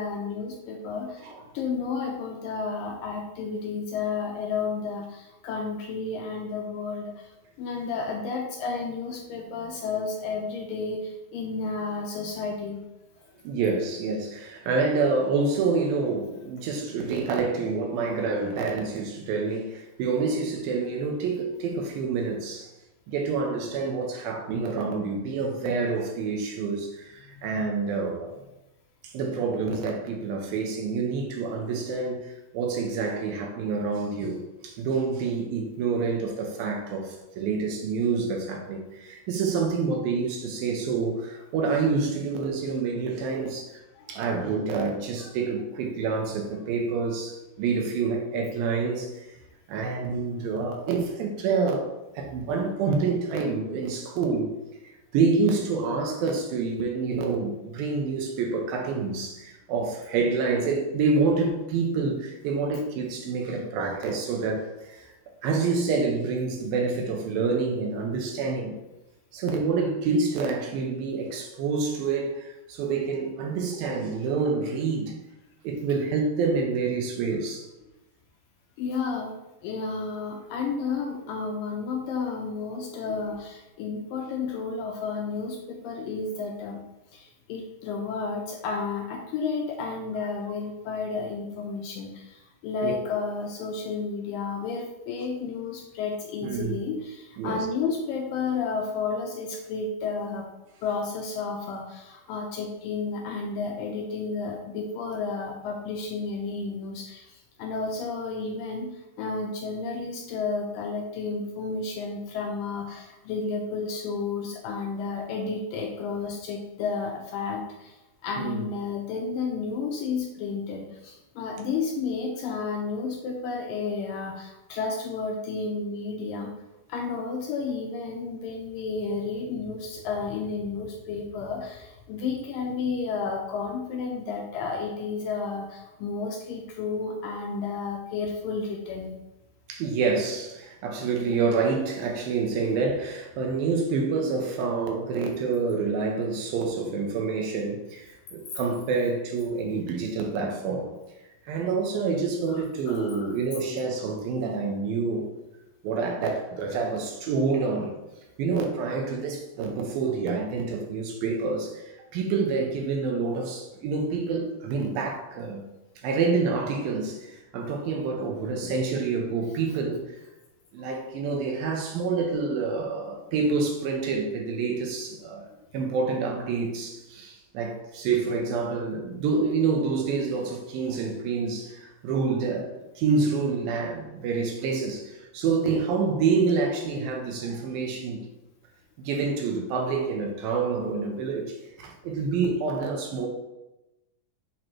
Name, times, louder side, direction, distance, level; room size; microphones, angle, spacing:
voice 1, 0.0-1.3 1.5-7.3 7.6-12.8 27.3-27.7 34.2-34.3 44.0-44.1 45.2-45.3 78.8-79.3 79.6-86.8 87.1-100.5 100.8-118.0 118.2-126.5 126.9-139.2 152.5-153.3 167.5-167.7 168.6-168.7, left 4 dB, 80° left, 2.1 m, -32 dB
voice 2, 13.4-22.7 23.1-28.4 29.1-43.8 44.1-49.3 49.7-51.9 52.2-54.6 55.1-65.1 65.4-68.8 69.3-75.2 75.6-77.7 92.8-92.9 96.4-96.8 97.4-97.7 118.4-118.7 139.7-150.9 151.5-155.3 155.8-158.0 158.4-165.7 166.0-170.0 170.7-175.5 175.7-188.3 189.0-193.3, right 4 dB, 75° right, 2.5 m, -27 dB
7.5 x 3.0 x 4.4 m
omnidirectional pair, 4.4 m